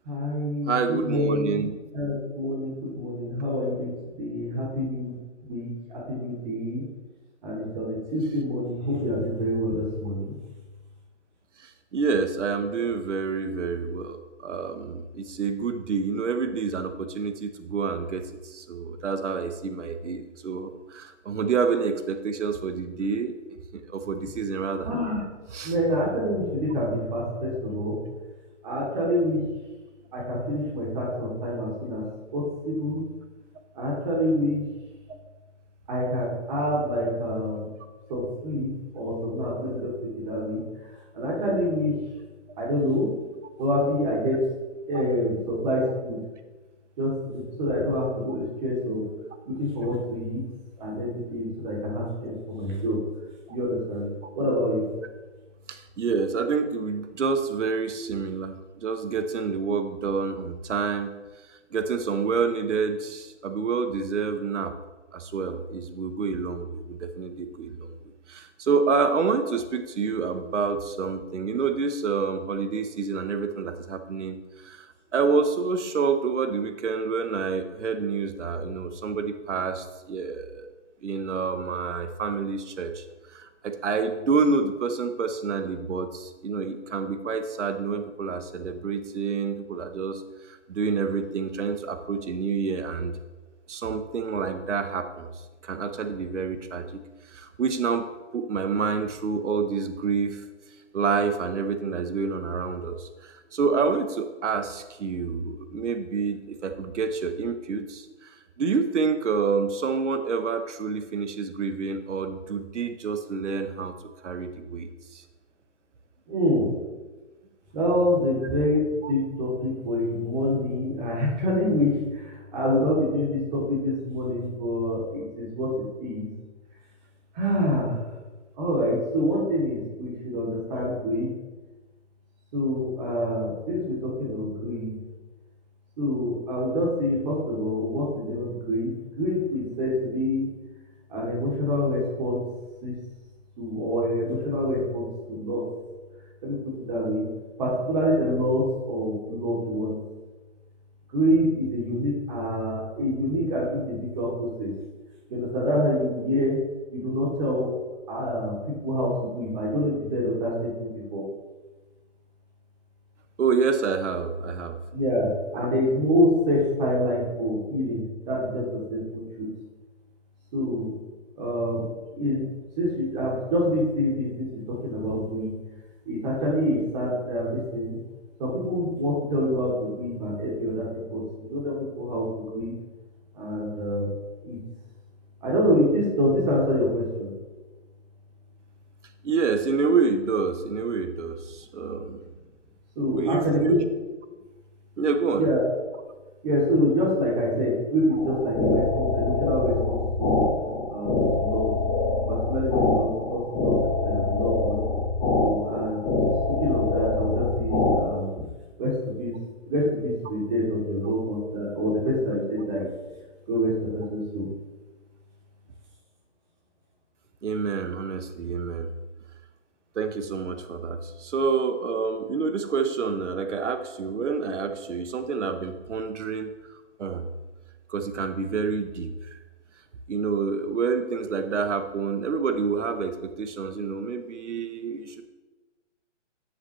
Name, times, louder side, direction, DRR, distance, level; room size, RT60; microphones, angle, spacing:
voice 1, 0.0-1.7 1.9-5.1 5.4-5.7 6.1-6.8 7.4-10.3 24.8-25.2 25.6-28.0 28.6-29.4 30.1-32.0 32.3-33.0 33.7-34.6 35.9-37.7 38.1-40.6 41.1-41.9 42.6-43.1 43.6-44.4 44.9-46.2 47.0-49.0 49.5-50.4 50.8-53.0 53.5-54.1 54.3-54.9 116.3-116.7 117.7-126.3 127.3-128.0 128.6-131.3 132.5-135.0 136.0-138.9 139.2-140.5 141.1-142.4 142.8-143.0 143.6-145.6 146.4-147.3 147.6-150.0 151.1-154.7 155.3-156.6 156.9-157.7 158.1-158.6 158.8-161.2 164.9-169.5 170.5-170.9 171.4-171.9 172.2-172.4 172.8-175.5 176.1-178.0 178.4-182.7 183.3-184.1 184.4-184.6 185.4-187.3 193.0-193.8 195.4-195.6 196.4-200.4 200.9-201.7 202.3-203.8 204.0-204.8 205.4-206.0 206.6-208.5 208.8-208.9 209.2-209.3 209.7-212.8 213.5-214.5, equal, 35° right, -4 dB, 2.7 m, -26 dB
voice 2, 0.7-1.8 11.6-23.3 23.7-24.9 25.5-25.7 44.9-45.0 55.7-61.2 61.5-64.7 65.1-67.9 68.3-74.9 75.1-80.7 81.0-83.0 83.3-90.2 90.5-93.1 93.7-95.3 95.6-97.0 97.3-98.1 98.3-100.4 100.9-113.9 114.2-115.2 119.0-119.1 163.4-164.8 189.2-192.2 193.0-193.8 195.0-195.5 217.4-218.9 219.9-226.5 227.0-227.3 227.9-229.4 230.1-235.2, right 5 dB, 70° right, 8 dB, 1.0 m, -28 dB
sound 1, 198.2-208.0, left 3 dB, 30° left, 2.3 m, -25 dB
9.3 x 7.2 x 3.1 m, 1.2 s
hypercardioid pair, 155°, 37 cm